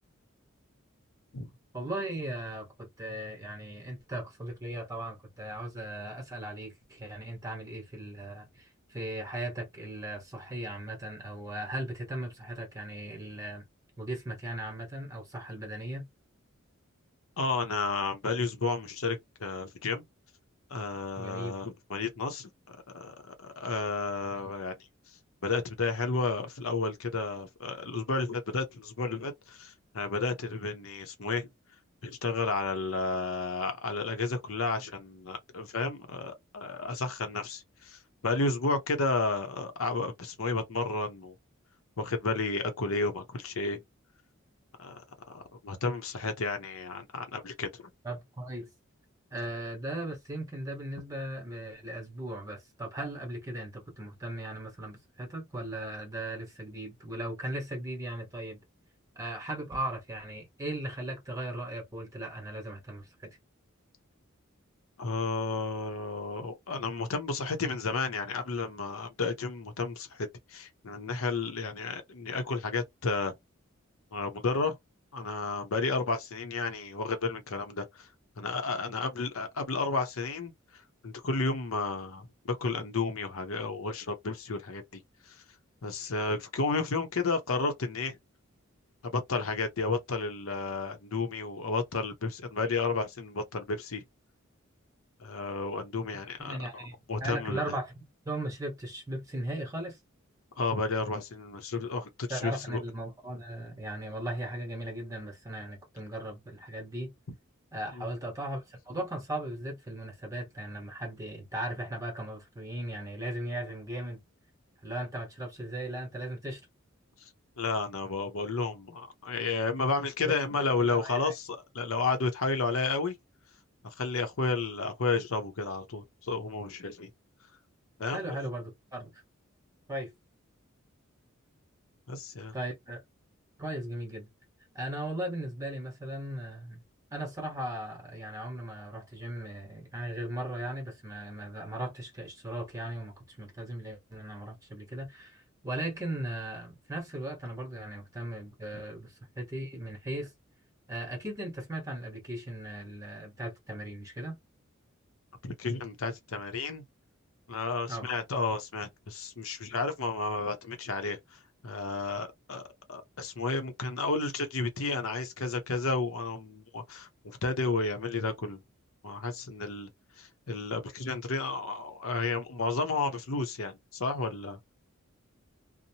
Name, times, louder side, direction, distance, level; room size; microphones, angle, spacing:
voice 1, 1.7-13.6 14.0-16.1 21.2-21.6 48.0-48.7 49.3-58.6 59.1-63.4 96.4-100.0 102.3-107.1 107.7-114.2 114.8-116.6 120.2-121.3 128.1-129.2 129.9-130.1 132.5-133.0 133.6-134.3 134.7-136.8 137.1-150.3 150.9-154.4 157.9-158.1, right 1 dB, 15° right, 1.2 m, -38 dB
voice 2, 17.4-20.0 20.7-22.5 22.9-24.7 25.4-31.5 32.0-41.3 42.0-43.8 44.8-45.0 45.3-47.7 65.0-73.3 74.1-74.7 75.1-78.1 78.4-80.5 81.0-84.8 85.8-88.2 89.0-94.0 95.2-96.8 97.1-97.6 100.6-102.8 108.0-108.1 117.6-123.1 124.0-127.1 128.0-128.3 132.1-132.5 155.4-156.8 157.5-161.2 161.6-162.6 162.9-167.1 167.4-168.6 169.0-169.9 170.2-174.6, left 3 dB, 85° left, 0.7 m, -32 dB
2.7 x 2.1 x 2.8 m
head